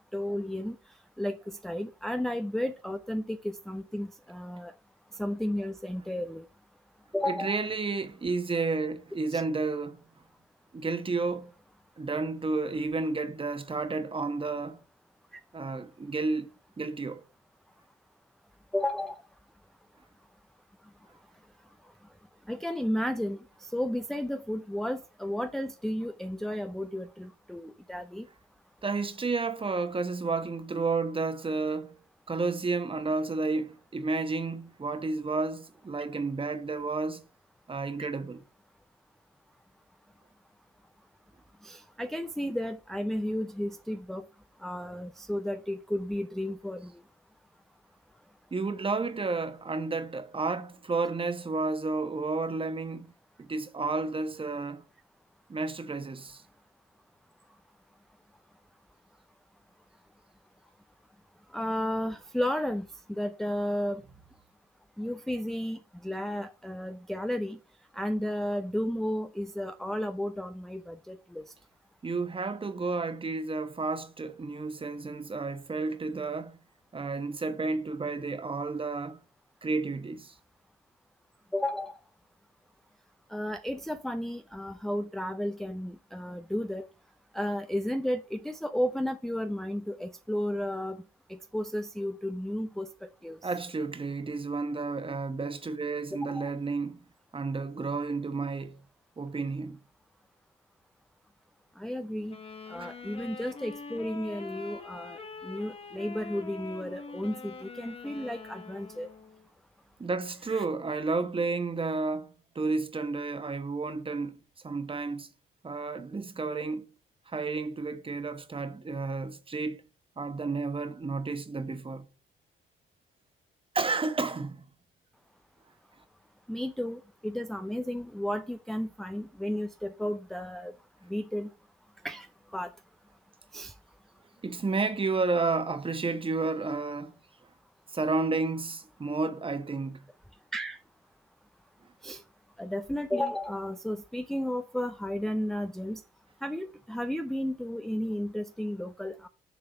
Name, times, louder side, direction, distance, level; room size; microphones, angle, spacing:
voice 1, 0.1-0.8 1.2-4.7 5.2-6.5 7.1-7.6 9.3-9.4 18.7-19.2 22.5-28.3 38.0-38.1 41.6-44.2 44.6-46.9 61.5-64.0 65.0-67.6 67.9-71.4 81.5-82.0 83.3-86.9 87.3-91.0 91.3-93.5 96.1-96.5 101.8-102.4 102.7-109.1 110.5-110.6 126.5-130.7 131.1-131.5 132.0-132.3 132.5-132.7 133.5-133.7 140.5-140.8 142.0-142.2 142.6-146.0 146.4-149.3, left 1 dB, ahead, 0.5 m, -33 dB
voice 2, 7.2-10.0 10.7-11.5 12.0-14.8 15.5-16.5 16.8-17.2 28.8-32.0 32.3-37.2 37.7-38.4 48.5-53.1 53.4-54.8 55.5-56.4 72.0-76.6 76.9-79.2 79.6-80.3 93.4-97.0 97.3-98.8 99.2-99.8 102.8-102.9 110.0-115.3 115.6-116.9 117.3-119.8 120.2-122.1 123.7-124.6 134.4-137.1 137.9-140.1, right 3 dB, 25° right, 1.1 m, -31 dB
Wind instrument woodwind instrument, 102.3-109.5, left 4 dB, 30° left, 1.4 m, -44 dB
7.2 x 3.9 x 6.5 m
cardioid pair, 90°, 20 cm